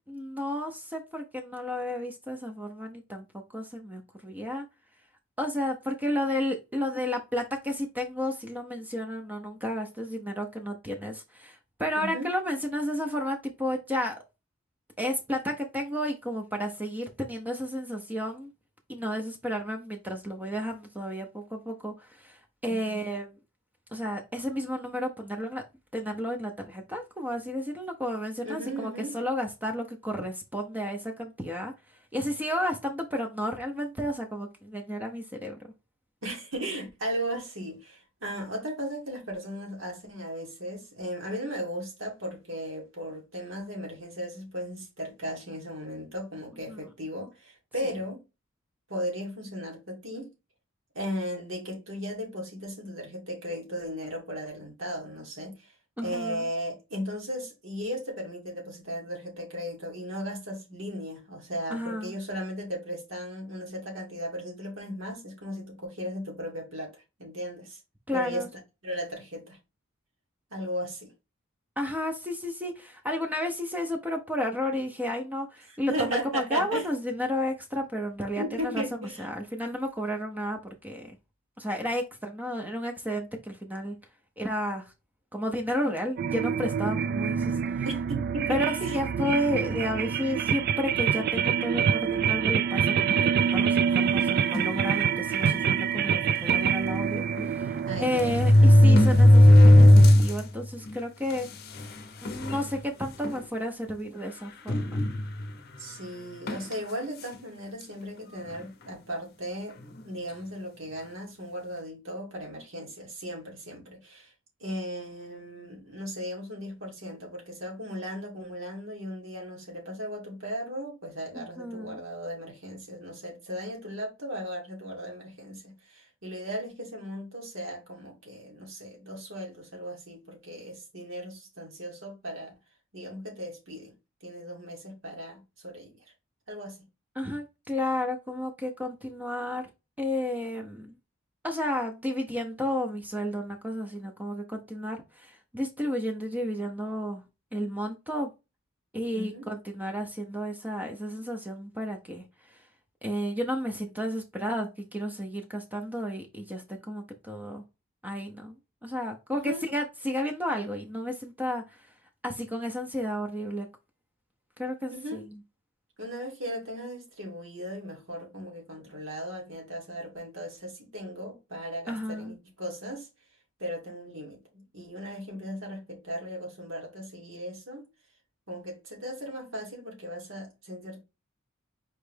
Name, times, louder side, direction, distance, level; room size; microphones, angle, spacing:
voice 1, 0.1-4.6 5.4-14.1 15.0-18.5 18.9-23.3 23.9-25.6 25.9-31.7 32.1-35.6 46.7-46.9 56.0-56.5 61.7-62.1 68.1-68.5 71.8-78.8 79.2-81.2 81.6-84.0 84.4-84.9 85.3-87.9 88.5-101.5 102.2-105.0 121.3-122.0 137.2-139.7 140.0-141.0 141.4-147.2 147.5-148.3 148.9-152.6 153.0-157.6 158.0-161.9 162.2-163.7 164.6-165.2 171.9-172.4, equal, 10° right, 0.6 m, -32 dB
voice 2, 12.0-12.3 22.7-23.0 28.4-29.1 36.2-48.2 48.9-50.3 50.9-55.7 56.0-67.8 68.1-68.5 68.8-69.6 70.5-71.1 75.9-76.9 78.4-79.2 87.8-89.0 97.9-98.3 105.8-114.3 114.6-132.5 132.9-133.9 134.2-135.9 136.5-136.8 149.1-149.5 159.3-159.6 164.9-165.2 166.0-173.1 173.6-177.8 178.5-181.0, equal, 70° right, 2.1 m, -36 dB
sound 1, 86.2-100.1, right 7 dB, 50° right, 0.3 m, -27 dB
sound 2, 94.5-94.8 95.6-95.7 96.0-96.1 97.4-97.5 98.2-100.4 100.9-101.0 101.8-101.9 102.3-102.6 103.2-103.4 104.7-105.5 106.5-106.7, left 1 dB, 50° left, 0.7 m, -16 dB
4.5 x 3.1 x 3.3 m
head